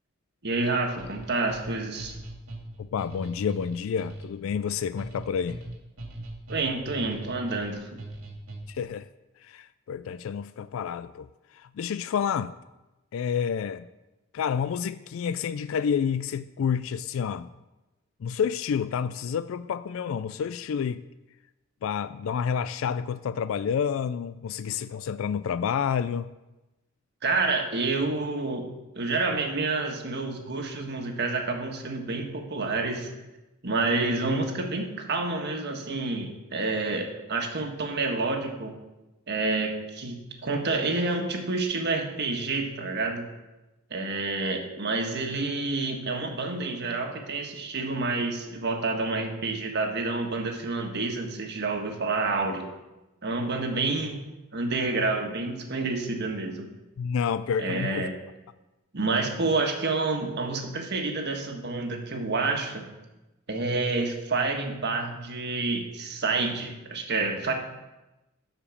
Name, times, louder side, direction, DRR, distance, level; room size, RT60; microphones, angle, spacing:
voice 1, 0.4-2.1 6.5-8.0 27.2-28.7 28.9-33.1 33.6-38.7 39.3-43.2 43.9-52.7 53.2-54.2 54.5-56.6 57.6-58.1 58.9-62.9 63.5-67.5, right 3 dB, 55° right, 3 dB, 1.5 m, -28 dB
sound 1, 1.0-8.9, right 1 dB, 90° right, 2.3 m, -41 dB
voice 2, 2.8-5.6 8.7-9.1 9.4-11.3 11.5-12.5 13.1-13.9 14.3-17.5 18.2-21.0 21.8-26.3 57.0-58.1, left 7 dB, 70° left, 14 dB, 0.3 m, -29 dB
11.5 x 5.0 x 7.1 m, 1.0 s
head